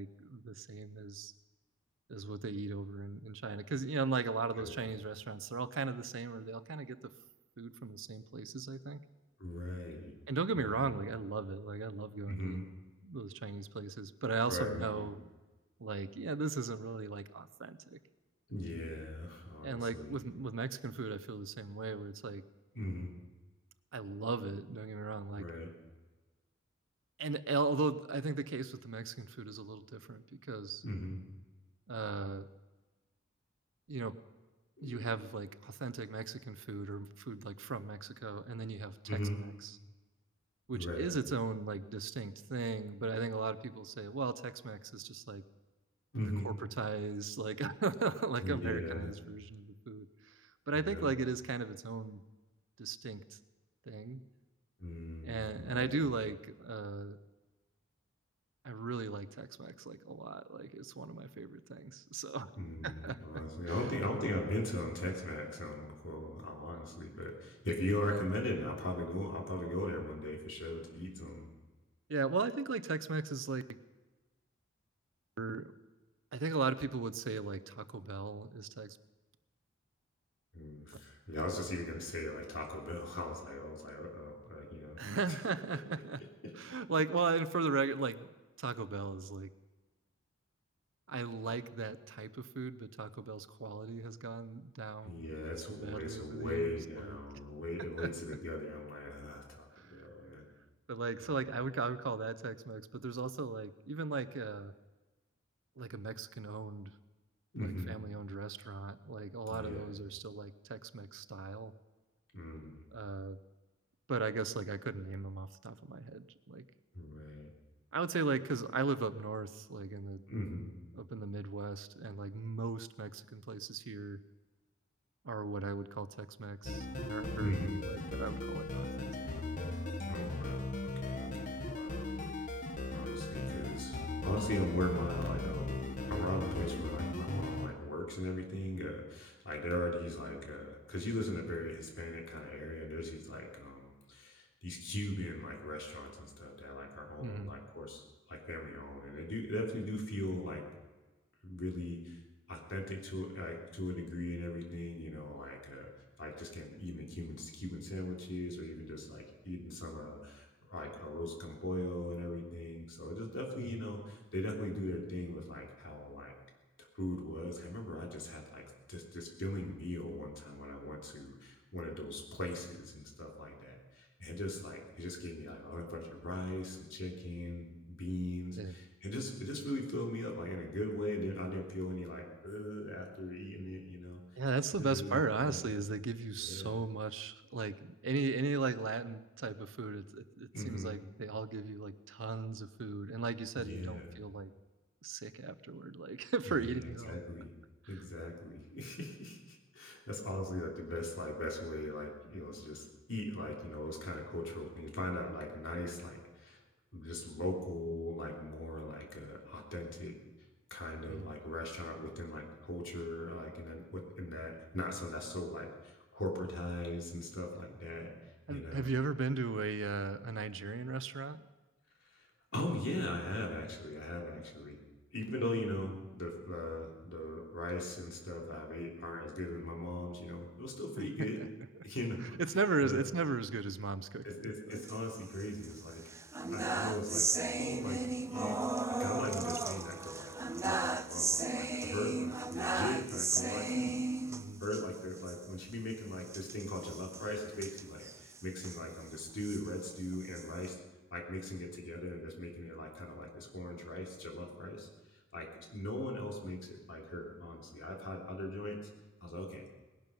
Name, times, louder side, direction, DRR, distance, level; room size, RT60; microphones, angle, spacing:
voice 1, 0.0-1.3 2.1-7.0 7.6-9.0 10.3-12.6 13.0-15.2 15.8-18.0 19.6-22.4 23.9-25.4 27.2-30.8 31.9-32.5 33.9-34.1 34.8-39.0 39.4-39.7 40.7-45.4 46.4-50.1 50.7-52.2 52.8-53.2 53.9-54.2 55.2-57.2 58.6-62.5 62.8-63.2 68.1-68.2 72.1-73.8 75.4-75.7 76.3-79.0 85.0-86.2 86.6-88.3 88.6-89.5 91.1-95.3 95.7-97.2 98.0-98.1 99.8-99.9 100.9-104.7 105.8-106.9 107.6-111.7 112.9-113.4 114.1-116.6 117.9-120.2 120.9-124.2 125.2-129.3 147.2-147.5 163.6-163.7 178.6-178.7 184.4-187.7 188.0-194.5 195.0-197.2 211.1-211.3 218.5-221.5 231.0-231.1 232.5-234.8 244.3-244.6, right 4 dB, 90° right, 14 dB, 0.7 m, -37 dB
voice 2, 9.4-10.1 10.6-10.9 12.3-12.7 14.5-15.1 18.5-20.2 22.7-23.1 25.4-25.7 30.8-31.2 34.8-35.1 39.1-39.4 40.7-41.1 46.1-46.5 48.4-49.1 50.8-51.1 54.8-56.1 62.5-71.5 80.5-85.0 85.3-85.4 86.4-86.5 95.0-100.5 101.2-101.6 107.5-108.0 109.5-109.9 112.3-112.8 116.9-117.5 120.3-120.7 127.4-127.8 130.1-132.1 132.4-132.6 132.9-135.8 136.1-148.0 148.3-150.6 151.4-152.2 152.5-155.9 156.2-166.4 166.9-184.2 184.7-185.8 186.4-186.8 190.5-190.9 193.6-194.2 196.6-197.5 197.9-206.6 206.9-210.2 210.7-218.1 218.5-218.9 222.1-222.3 222.5-224.8 225.1-231.4 231.8-232.4 232.8-233.0 234.2-236.0 236.5-237.3 237.6-238.6 238.9-240.3 240.6-244.0 244.6-250.8 251.1-254.9 255.3-258.8 259.2-259.7, left 1 dB, 85° left, 0 dB, 3.3 m, -40 dB
sound 1, 126.6-137.7, left 2 dB, 40° left, 1.1 m, -38 dB
sound 2, 234.7-235.7 236.1-244.8 245.2-245.4 245.6-245.7 246.3-248.8 249.3-250.7, right 3 dB, 15° right, 0.4 m, -36 dB
19.0 x 11.5 x 5.4 m, 1.2 s
head